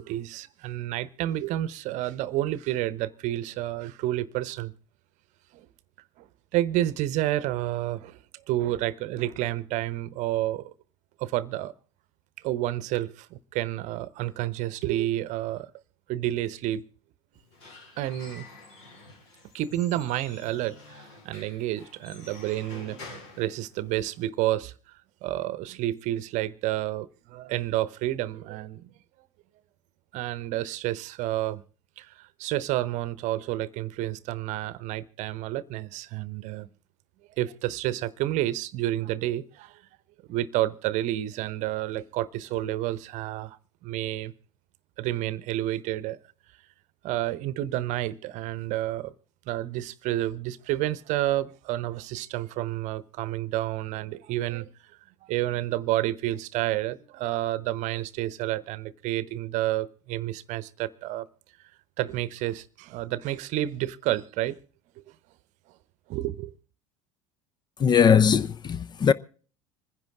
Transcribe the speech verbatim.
Is and nighttime becomes uh, the only period that feels uh, truly personal. Like this desire uh, to rec- reclaim time or, or for the or oneself can uh, unconsciously uh, delay sleep and keeping the mind alert and engaged, and the brain resists the best because uh, sleep feels like the end of freedom, and and uh, stress uh, stress hormones also like influence the na- nighttime alertness, and uh, if the stress accumulates during the day without the release, and uh, like cortisol levels uh, may remain elevated uh, into the night, and uh, uh, this pre- this prevents the uh, nervous system from uh, calming down, and even even when the body feels tired, uh, the mind stays alert, and creating the a mismatch that uh, that makes it uh, that makes sleep difficult, right? Yes,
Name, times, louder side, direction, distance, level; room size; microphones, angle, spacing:
voice 1, 0.0-4.7 5.5-5.7 6.2-6.3 6.5-8.2 8.5-10.7 11.2-11.7 12.4-15.7 16.1-16.8 18.0-18.5 19.5-24.7 25.2-28.9 30.1-31.6 32.0-36.7 37.4-39.8 40.3-43.6 43.8-44.3 45.0-46.2 47.0-49.1 49.5-54.7 55.2-61.3 62.0-64.6 65.0-65.1 66.1-66.5, right 14 dB, 50° right, 0.9 m, -30 dB
Squeak / Wood, 17.3-24.2, left 3 dB, 65° left, 5.7 m, -49 dB
voice 2, 67.8-69.1, left 7 dB, 25° left, 0.7 m, -20 dB
26.0 x 10.5 x 3.6 m
figure-of-eight pair, 70°, 16 cm